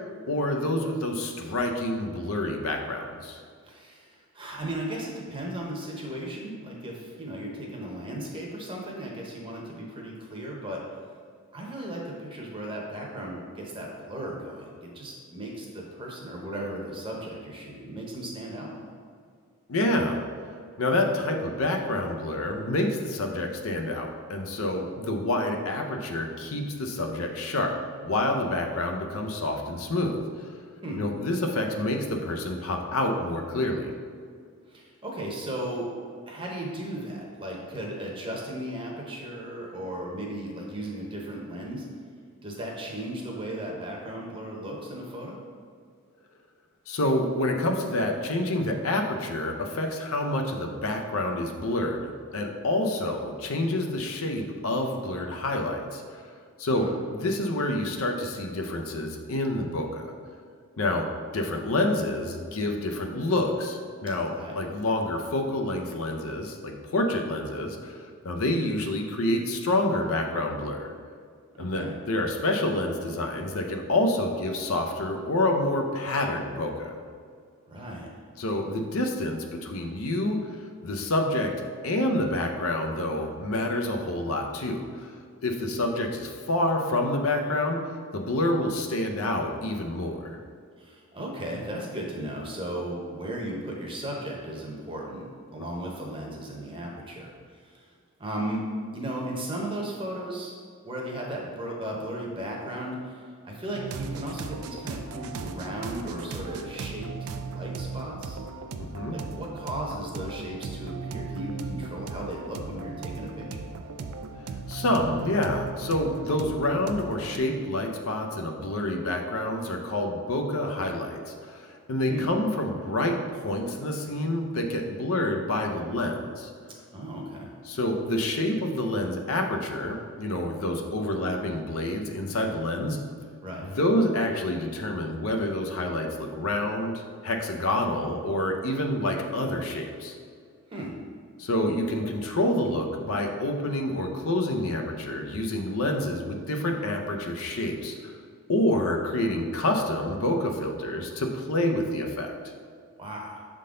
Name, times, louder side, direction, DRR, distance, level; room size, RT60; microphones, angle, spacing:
voice 1, 0.3-3.4 19.7-20.2 20.8-27.7 28.0-30.2 31.0-33.9 46.9-56.3 56.6-60.1 60.8-61.1 61.3-70.9 71.6-77.0 78.4-80.6 80.8-81.5 81.8-85.1 85.4-90.4 108.8-109.2 114.7-126.5 127.6-133.0 133.6-140.2 141.4-148.1 148.5-152.3, left 1 dB, 80° left, 3 dB, 0.6 m, -28 dB
voice 2, 3.6-10.8 11.5-18.9 30.8-31.0 34.7-35.9 36.3-41.9 42.4-45.4 56.7-56.9 64.3-64.6 71.5-71.9 77.7-78.2 90.8-97.9 98.2-98.6 98.9-100.5 100.8-107.1 107.4-108.4 109.1-113.5 122.1-122.3 126.9-127.5 133.4-133.7 140.7-140.9 153.0-153.4, right 1 dB, 25° right, -1 dB, 0.9 m, -36 dB
sound 1, 103.7-117.4, right 4 dB, 85° right, 0.4 m, -37 dB
6.6 x 3.8 x 3.8 m, 2.1 s
head